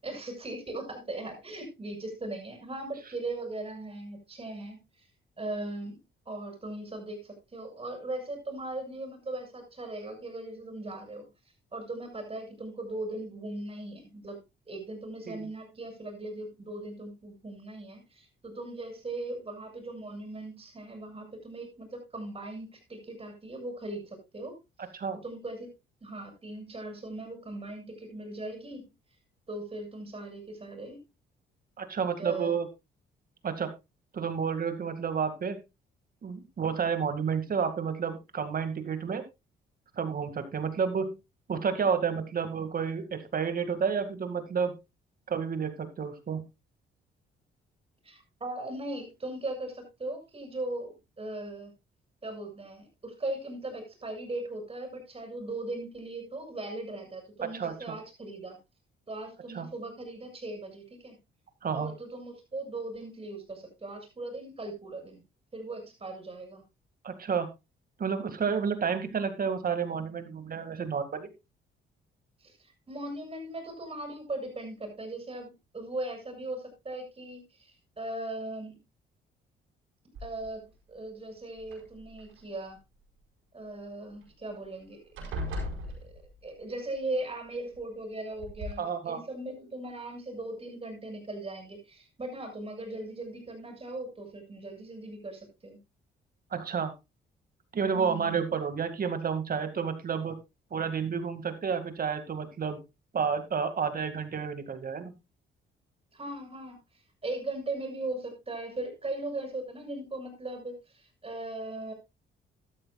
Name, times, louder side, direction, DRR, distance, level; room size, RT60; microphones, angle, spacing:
voice 1, 0.0-5.1 5.4-6.0 6.3-11.3 11.7-14.4 14.7-24.6 25.2-25.7 26.0-28.9 29.5-31.0 32.2-32.6 48.0-51.7 52.2-58.6 59.1-61.2 61.7-65.2 65.5-66.6 72.4-78.8 80.2-82.8 83.5-85.0 86.0-95.8 97.9-98.4 106.1-106.8 107.2-111.9, right 2 dB, 30° right, 4 dB, 6.5 m, -39 dB
voice 2, 31.8-32.7 33.4-33.7 34.1-35.6 36.2-39.2 40.0-41.2 41.5-44.7 45.3-46.4 57.5-57.9 59.6-59.7 61.6-61.9 67.0-67.5 68.0-71.3 88.8-89.2 96.5-96.9 97.7-100.4 100.7-102.8 103.1-105.1, right 6 dB, 45° right, 9 dB, 2.2 m, -30 dB
sound 1, 80.2-80.7 81.6-82.4 84.2-84.3 84.6-84.8 85.2-86.6 87.7-87.8 88.4-88.7, equal, 85° right, 5.1 m, -38 dB
13.5 x 12.0 x 2.4 m, 0.24 s
cardioid pair, 90°, 20 cm